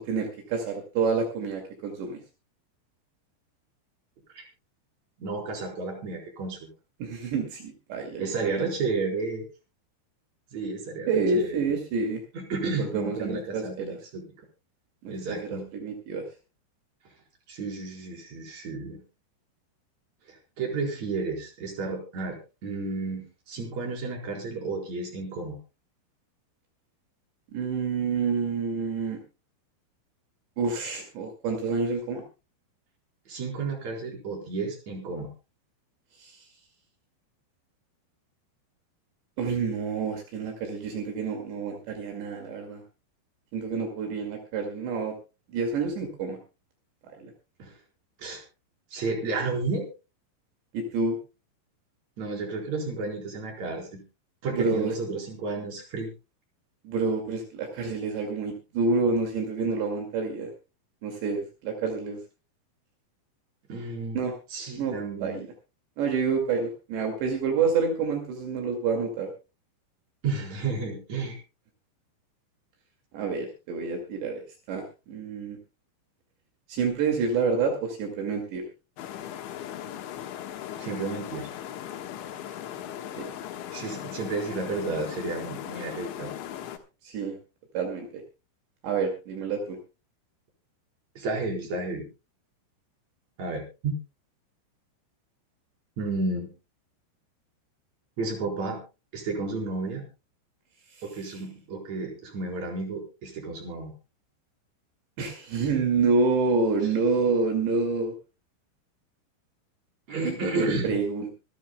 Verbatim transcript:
tener que cazar toda la comida que consumes? No, cazar toda la comida que consumo. Sí, vaya. Estaría re chévere. Sí, estaría re Sí, chévere. sí, sí. Volvemos a Aprender a nuestras cazar eras, exótico. nuestras eras Exacto. primitivas. Sí, sí, sí, sí, sí, sí. ¿Qué prefieres? ¿Estar a ver, mm, cinco años en la cárcel o diez en coma? Mm, uf, oh, ¿cuántos años en coma? ¿Cinco en la cárcel o diez en coma? Uy, no, es que en la cárcel yo siento que no, no aguantaría nada, la verdad. Siento que no podría en la cárcel. No, diez años en coma. Baila. ¿Se, ¿Ya lo oye? ¿Y tú? No, yo creo que los cinco añitos en la cárcel. Porque tienen los Bro, otros cinco años free. bro, pero es que la cárcel es algo muy duro, no siento que no lo aguantaría. No sé, la cárcel es... Mm, No, sí, no, también. baila. No, yo digo, baila. Me hago, pues igual voy a estar en coma, entonces no los voy a anotar. A ver, te voy a tirar esta. Mm, ¿Siempre decir la verdad o siempre mentir? Siempre mentir. Sí, Sí, siempre decir la verdad sería muy inevitable. sí, totalmente. A ver, dímela tú. Está heavy, está heavy. A ver. mm, que su papá esté con su novia o que su, o que su mejor amigo esté con su mamá. No, no, no. Qué pregunta.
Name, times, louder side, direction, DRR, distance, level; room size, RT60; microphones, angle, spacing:
voice 1, 0.0-2.2 7.0-8.7 11.1-12.2 12.8-14.0 15.0-16.2 27.5-29.2 30.6-32.2 36.2-36.4 39.4-42.8 43.5-45.2 45.5-46.4 47.2-47.3 50.7-51.2 54.5-54.9 56.8-60.5 61.0-62.2 64.2-64.3 64.8-65.5 66.0-69.3 73.1-74.4 74.7-75.6 76.7-78.6 83.2-83.3 87.0-87.4 87.7-88.2 88.8-89.8 101.3-101.4 105.2-108.1 110.2-111.3, right 4 dB, 70° right, 3 dB, 4.4 m, -28 dB
voice 2, 5.2-6.6 8.2-9.5 10.5-11.1 11.3-11.6 12.3-14.2 15.1-15.7 17.5-19.0 20.3-22.4 22.6-25.6 33.3-35.3 47.6-47.7 48.2-48.4 48.9-49.9 52.2-54.0 54.4-56.1 63.7-64.2 64.5-65.4 70.2-71.4 80.8-81.5 83.7-86.3 91.2-92.1 93.4-94.0 96.0-96.5 98.2-98.8 99.1-100.1 101.0-103.9 110.1-110.9, right 3 dB, 40° right, 0 dB, 5.4 m, -32 dB
sound 1, 79.0-86.8, left 10 dB, 75° left, 3.6 m, -38 dB
25.5 x 12.0 x 2.2 m, 0.30 s
omnidirectional pair, 5.3 m